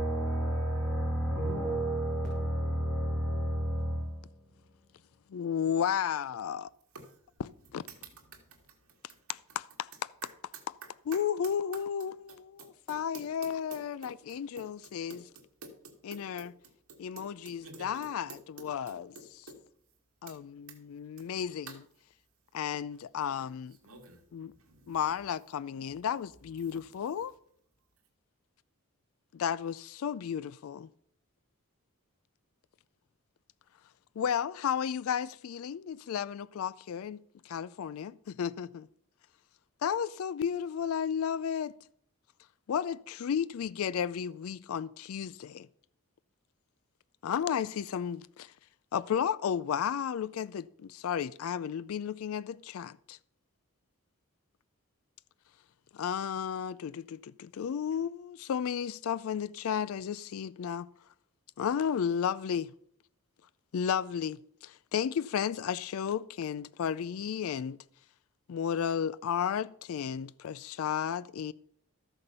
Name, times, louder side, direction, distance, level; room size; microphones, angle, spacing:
voice 1, 0.0-4.4, right 1 dB, 5° left, 2.1 m, -31 dB
voice 2, 5.3-6.7 7.7-7.8 9.3-9.9 11.1-15.2 16.0-16.5 17.0-19.1 20.2-21.7 22.5-23.8 24.3-24.5 24.9-27.3 29.3-30.9 34.2-38.9 39.8-41.7 42.7-45.7 47.2-48.5 48.9-53.2 55.9-60.9 61.6-62.7 63.7-67.8 68.5-71.5, left 8 dB, 70° left, 0.4 m, -33 dB
voice 3, 7.9-9.2 10.2-10.6 11.1-11.2 11.7-11.8 12.3-14.1 14.6-14.7 15.1-16.5 16.9-19.6 20.3-20.4 20.7-20.8 21.7-21.8 23.8-25.0 26.7-26.8, right 3 dB, 75° right, 2.2 m, -50 dB
13.0 x 6.8 x 5.4 m
head